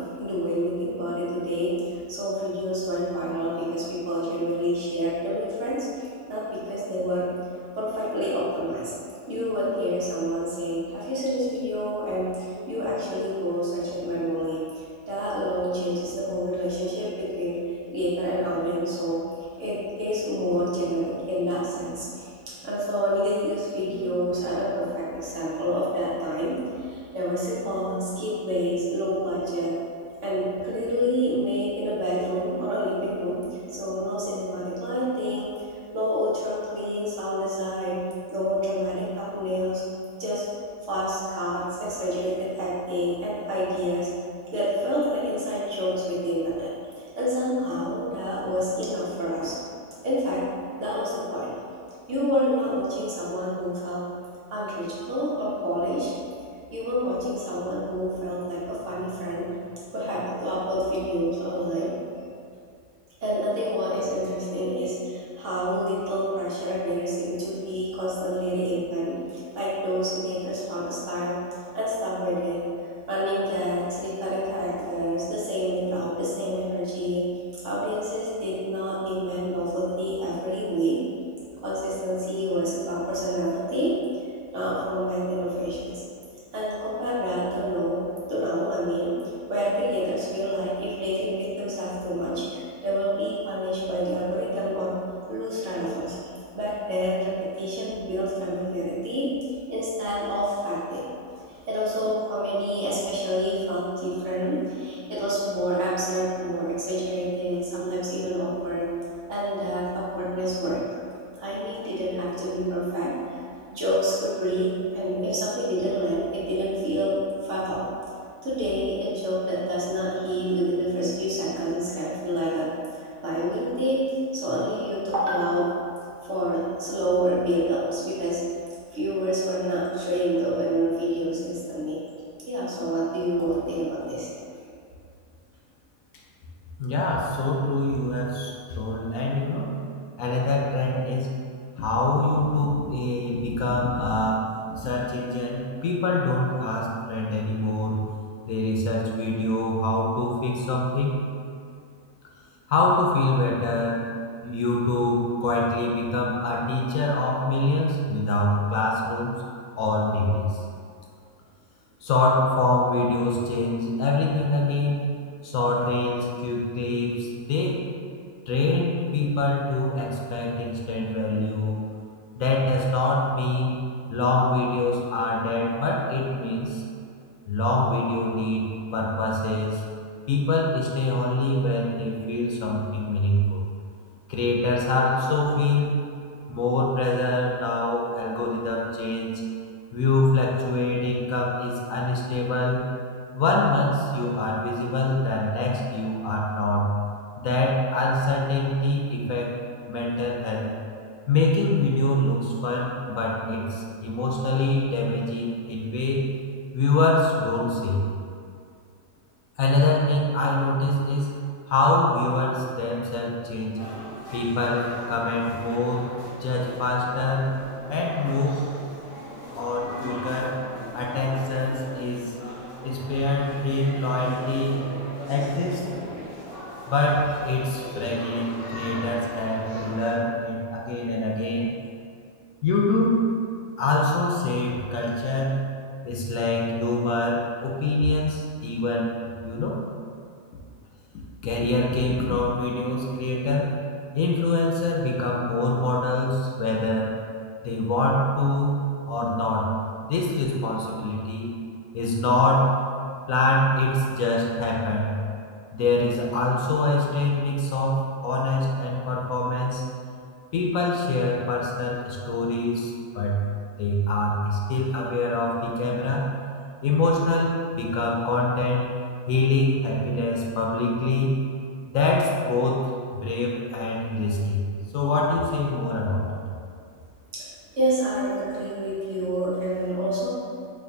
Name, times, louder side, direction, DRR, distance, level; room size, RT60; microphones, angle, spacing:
voice 1, 0.0-7.3 7.7-8.9 9.3-19.2 19.6-22.3 22.6-29.7 30.2-35.7 35.9-38.0 38.3-39.8 40.2-40.4 40.9-44.1 44.5-46.7 47.0-49.6 50.0-50.4 50.8-51.5 52.1-54.1 54.5-56.1 56.7-59.5 59.9-62.0 63.2-71.4 71.7-72.6 73.1-77.3 77.6-81.0 81.6-83.9 84.5-86.0 86.5-88.0 88.3-89.1 89.5-95.0 95.3-96.2 96.5-99.3 99.7-101.0 101.7-108.9 109.3-110.8 111.4-113.4 113.7-117.2 117.4-117.9 118.4-124.0 124.3-126.0 126.3-128.4 128.9-132.0 132.5-134.3 277.3-277.5 277.7-280.3, equal, 65° right, -8 dB, 1.2 m, -27 dB
voice 2, 136.8-139.7 140.2-141.3 141.8-144.5 144.8-148.0 148.5-151.2 152.7-154.0 154.4-159.3 159.8-160.6 162.0-165.1 165.4-167.8 168.5-171.8 172.4-173.8 174.1-176.8 177.5-178.7 178.9-179.8 180.3-183.6 184.3-185.9 186.5-189.3 189.9-192.8 193.3-196.9 197.4-199.5 199.9-200.7 201.3-206.4 206.7-208.0 209.6-213.8 214.3-216.1 216.4-217.5 217.9-218.6 219.6-220.6 220.9-222.3 222.8-224.9 225.3-225.9 226.9-231.7 232.6-233.2 233.8-235.6 236.0-239.1 239.4-239.8 241.4-243.8 244.1-247.1 247.6-249.7 250.0-251.5 251.9-252.8 253.3-255.1 255.7-259.8 260.5-263.4 263.8-266.4 266.8-268.9 269.3-271.5 271.9-272.9 273.1-274.7 274.9-276.4, left 2 dB, 80° left, -1 dB, 1.0 m, -24 dB
sound 1, 213.8-230.1, left 1 dB, 45° left, 0.9 m, -38 dB
4.3 x 2.5 x 2.7 m, 2.4 s
omnidirectional pair, 1.4 m